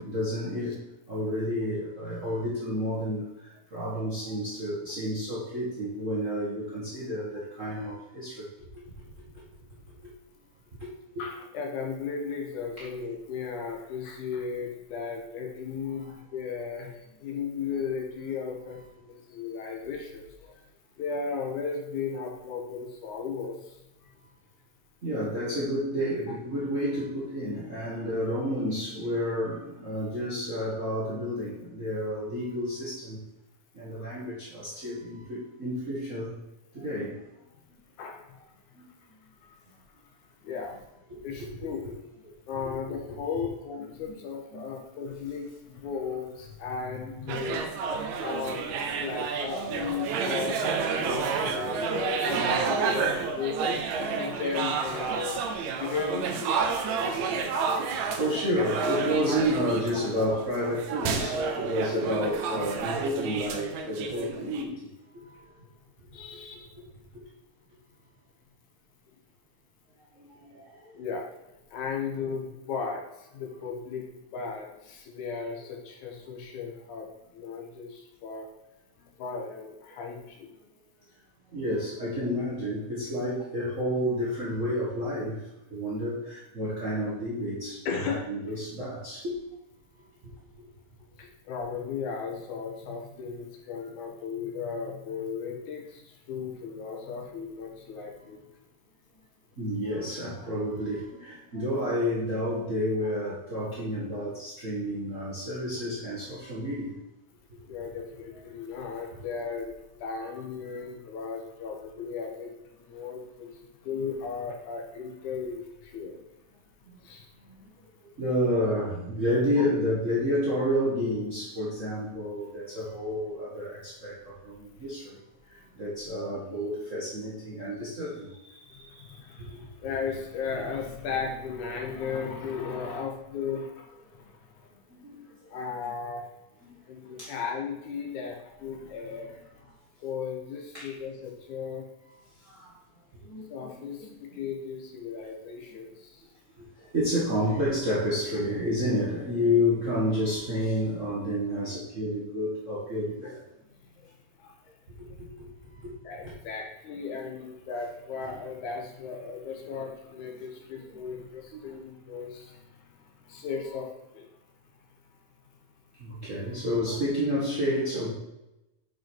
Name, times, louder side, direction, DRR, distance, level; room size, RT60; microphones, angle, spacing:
voice 1, 0.0-3.3 3.7-8.4 12.8-12.9 25.0-33.2 33.7-36.3 36.7-37.2 38.7-38.9 41.1-41.5 44.5-44.6 56.8-57.2 58.2-64.7 65.2-65.5 70.4-70.8 81.5-85.4 85.7-89.3 99.6-106.9 117.5-117.6 118.2-125.2 125.5-128.6 128.9-129.0 129.4-129.5 135.0-135.2 136.6-136.8 137.2-137.3 140.7-140.9 142.5-142.7 143.3-144.1 146.9-153.4 155.2-155.3 155.8-155.9 156.2-156.3 160.9-161.0 161.5-161.6 166.0-168.1, equal, 35° right, -7 dB, 1.3 m, -30 dB
voice 2, 11.2-16.9 17.2-20.3 21.0-23.6 38.0-38.4 40.4-40.7 41.2-41.8 42.5-47.9 48.2-48.6 48.9-50.7 51.0-53.8 54.1-56.5 58.4-58.5 66.1-66.7 70.9-71.3 71.7-73.0 73.3-74.0 74.3-77.1 77.3-78.5 79.2-80.5 83.1-83.2 87.9-88.2 91.5-96.0 96.3-98.4 107.7-109.7 110.0-112.5 112.9-113.5 113.8-116.2 117.0-117.2 129.1-133.9 135.5-136.2 136.9-139.4 140.0-141.8 143.5-144.0 144.3-145.9 154.4-154.5 156.0-162.6 163.3-163.9 164.1-164.3, left 6 dB, 80° left, 1 dB, 2.5 m, -35 dB
sound 1, 47.3-64.6, right 5 dB, 75° right, 2.0 m, -30 dB
7.6 x 5.2 x 4.5 m, 0.92 s
omnidirectional pair, 3.5 m